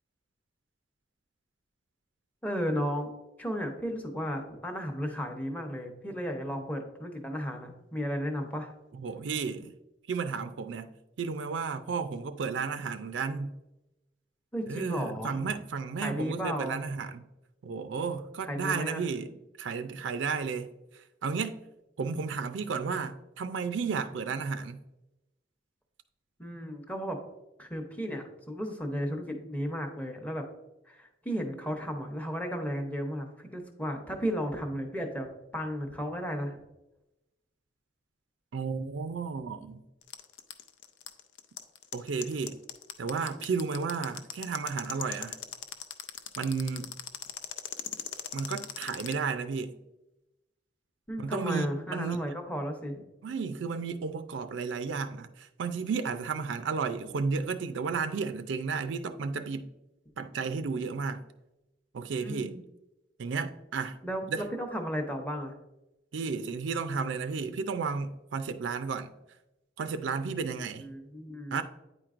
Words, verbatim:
เออน้องช่วงเนี้ยพี่รู้สึกว่าร้านอาหารมันขายดีมากเลยพี่เลยอยากจะลองเปิดธุรกิจร้านอาหารอ่ะมีอะไรแนะนำปะโอ้โหพี่พี่มาถามผมเนี่ยพี่รู้ไหมว่าพ่อผมก็เปิดร้านอาหารเหมือนกันเฮ้ยเออจริงเหรอฝั่งแม่ฝั่งแม่ขายดีเปล่าผมก็เคยเปิดร้านอาหารโอ้โหก็ขายได้ดีไหมอ่ะนะพี่ขายขายได้เลยเอาเงี้ยผมผมถามพี่ก่อนว่าทำไมพี่อยากเปิดร้านอาหารอืมก็เพราะแบบคือพี่เนี่ยรู้สึกสนใจในธุรกิจนี้มากเลยแล้วแบบพี่เห็นเขาทำอ่ะแล้วเขาก็ได้กำไรกันเยอะมากพี่ก็รู้สึกว่าถ้าพี่ลองทำเลยพี่อาจจะปังเหมือนเขาก็ได้นะอ๋อโอเคพี่แต่ว่าพี่รู้ไหมว่าแค่ทำอาหารอร่อยอ่ะมันมันก็ขายไม่ได้นะพี่อืมทำไมมันต้องมีอ่ะอามันมี หารอร่อยก็พอแล้วสิไม่คือมันมีองค์ประกอบหลายๆอย่างอ่ะบางทีพี่อาจจะทำอาหารอร่อยคนเยอะก็จริงแต่ว่าร้านพี่อาจจะเจ๊งได้พี่ต้องมันจะมีปัจจัยให้ดูเยอะมากโอเคพี่อืมอย่างเงี้ยอ่ะแล้วเดี๋ยวแล้วพี่ต้องทำอะไรต่อบ้างอ่ะพี่สิ่งที่พี่ต้องทำเลยนะพี่พี่ต้องวางคอนเซปต์ร้านก่อนคอนเซปต์ร้านพี่เป็นยังไงอือ่ะม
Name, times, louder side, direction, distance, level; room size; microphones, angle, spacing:
voice 1, 2.4-3.1 3.4-8.7 14.5-15.4 16.0-16.8 18.4-19.0 26.4-27.2 27.6-30.4 30.9-35.3 35.5-36.6 51.1-53.0 62.2-62.6 64.0-65.5 70.8-71.6, equal, 10° left, 0.8 m, -34 dB
voice 2, 8.9-9.7 10.1-13.6 14.7-17.2 17.6-19.3 19.6-20.7 21.2-21.7 22.0-24.8 38.5-39.8 41.9-42.6 43.0-45.4 46.4-46.9 48.3-49.8 51.2-52.2 53.2-59.7 60.2-61.2 61.9-62.6 63.2-64.0 64.3-64.5 66.1-69.1 69.8-70.9 71.5-71.6, right 5 dB, 85° right, 0.4 m, -33 dB
sound 1, 40.0-49.1, left 10 dB, 85° left, 0.5 m, -38 dB
9.1 x 4.5 x 2.5 m
head